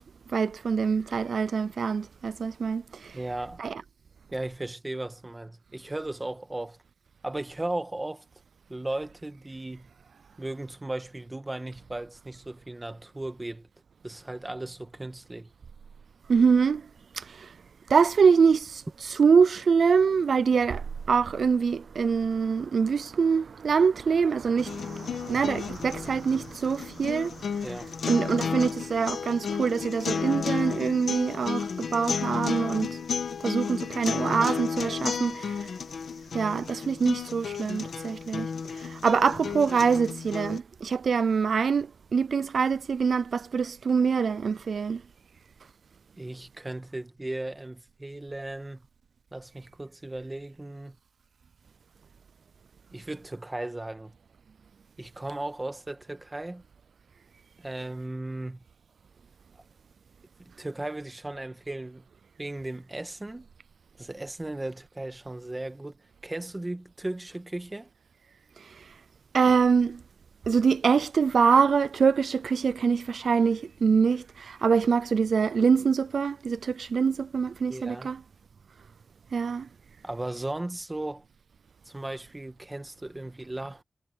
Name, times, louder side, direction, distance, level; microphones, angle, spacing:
voice 1, 0.3-3.2 3.6-3.8 16.3-16.9 17.1-17.5 17.9-27.7 28.0-33.0 33.4-35.7 36.3-45.0 68.6-68.9 69.3-70.0 70.5-78.2 79.3-79.7, right 6 dB, 70° right, 0.3 m, -24 dB
voice 2, 3.1-3.6 4.3-6.8 7.2-8.2 8.7-9.9 10.4-13.7 14.0-15.5 27.6-27.9 46.2-48.9 49.3-50.9 52.9-54.1 55.0-56.6 57.6-58.6 60.4-62.1 62.4-63.5 64.0-67.9 77.7-78.1 80.0-81.2 81.8-83.8, right 2 dB, 15° right, 1.7 m, -36 dB
sound 1, 24.6-40.6, left 6 dB, 85° left, 1.9 m, -33 dB
wide cardioid pair, 155°, 0 cm